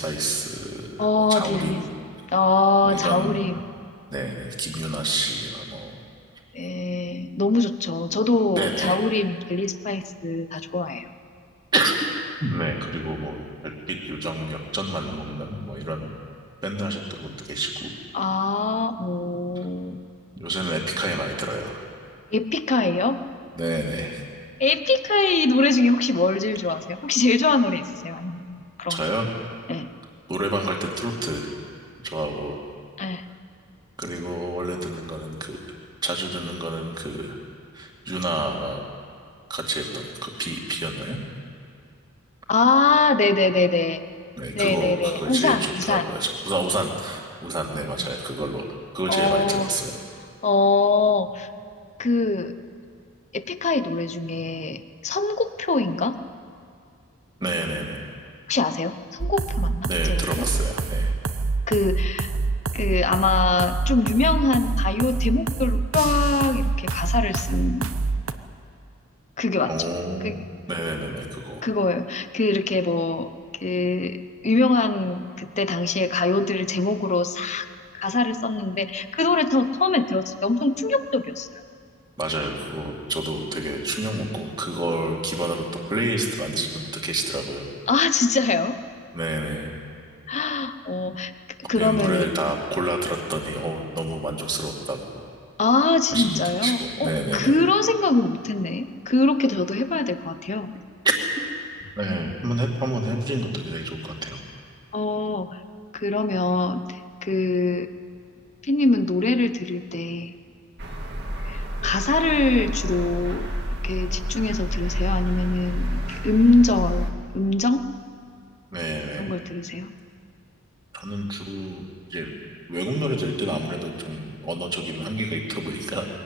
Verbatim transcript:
스파이스, 어, 자우리, 네. 어, 자우리. 네, 김유나 씨나 뭐. 네, 너무 좋죠. 저도 네. 자우림, 델리 스파이스 다 좋아해요. 네, 그리고 뭐 별빛 요정 역전만 먹는 뭐 이런 밴드 하셨던 분도 계시고. 아, 오. 요새는 에픽하이 많이 들어요. 에픽하이요? 네네. 에픽하이 노래 중에 혹시 뭘 제일 좋아하세요? 혹시 제일 좋아하는 노래 있으세요? 그럼. 저요? 네. 노래방 갈 때 트로트 좋아하고. 네. 그리고 원래 듣는 거는 그 자주 듣는 거는 그 유나 같이 했던 그 비 비였나요? 아, 네네네네. 네, 네네네. 그거 우산, 우산. 우산, 우산, 우산, 네 맞아요. 그걸로 그걸 제일 어, 많이 들었어요. 어, 그 에픽하이 노래 중에 선곡표인가? 네네. 혹시 아세요? 선곡표 맞나? 네, 제목이? 들어봤어요. 네. 그, 그 아마 좀 유명한 바이오 제목들로 쫙 이렇게 가사를 쓴 그게 맞죠? 오, 그, 네네네 그거. 그거예요. 그 이렇게 뭐 그 유명한 그때 당시에 가요들 제목으로 싹 가사를 썼는데 그 노래 처- 처음에 들었을 때 엄청 충격적이었어요. 맞아요. 그거 저도 되게 충격 먹고 그걸 기반으로 또 플레이리스트 만드신 분도 계시더라고요. 아, 진짜요? 네네. 어, 그- 그 노래들 그러면은 다 골라 들었더니 어, 너무 만족스럽다고 아, 하시는 분도 진짜요? 계시고. 어, 네네네. 그런 생각은 못했네. 그렇게 저도 해봐야 될 것 같아요. 네, 한번 해, 한번 해보시는 것도 되게 좋을 것 같아요. 어, 그러면 그 피님은 노래를 들을 때 가사를 주로 이렇게 집중해서 들으세요? 아니면은 음절, 음정 그런 걸 네네. 들으세요? 저는 주로 이제 외국 노래 들을 때는 아무래도 좀 언어적인 한계가 있다 보니까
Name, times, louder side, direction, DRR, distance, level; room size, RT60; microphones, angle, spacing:
voice 1, 0.0-1.8 2.8-3.4 4.1-6.0 8.6-9.0 11.7-11.9 12.4-16.1 16.6-17.9 20.4-21.8 23.6-24.2 28.9-29.3 30.3-31.5 32.0-32.6 34.0-35.6 36.0-37.4 37.7-38.8 39.5-41.2 44.4-48.7 48.9-49.9 57.4-58.1 59.9-61.1 69.7-70.4 70.7-71.6 82.2-87.7 89.1-89.7 91.8-95.2 96.1-97.6 101.0-101.1 102.0-104.4 118.7-119.3 120.9-122.3 122.7-126.1, right 1 dB, 20° right, 1 dB, 2.4 m, -28 dB
voice 2, 1.0-1.8 2.3-3.6 6.5-11.1 18.1-20.0 22.3-23.2 24.6-29.1 29.7-29.9 33.0-33.2 42.5-44.0 44.5-46.0 48.0-48.1 49.1-49.7 50.4-51.5 52.0-52.5 53.3-56.2 58.5-60.5 61.7-62.3 62.7-67.9 69.4-69.9 70.2-70.4 71.6-73.3 73.6-74.2 74.4-77.7 77.9-81.5 87.9-88.8 90.3-91.3 91.7-92.3 95.6-100.7 104.9-105.6 105.9-107.9 108.6-110.3 111.4-113.5 113.8-117.1 117.3-117.9 119.2-119.9, left 3 dB, 35° left, 11 dB, 0.8 m, -23 dB
sound 1, 59.2-68.3, right 3 dB, 75° right, 0.9 m, -25 dB
sound 2, 110.8-117.1, equal, 50° right, 2.2 m, -28 dB
23.0 x 17.0 x 9.3 m, 2.3 s
head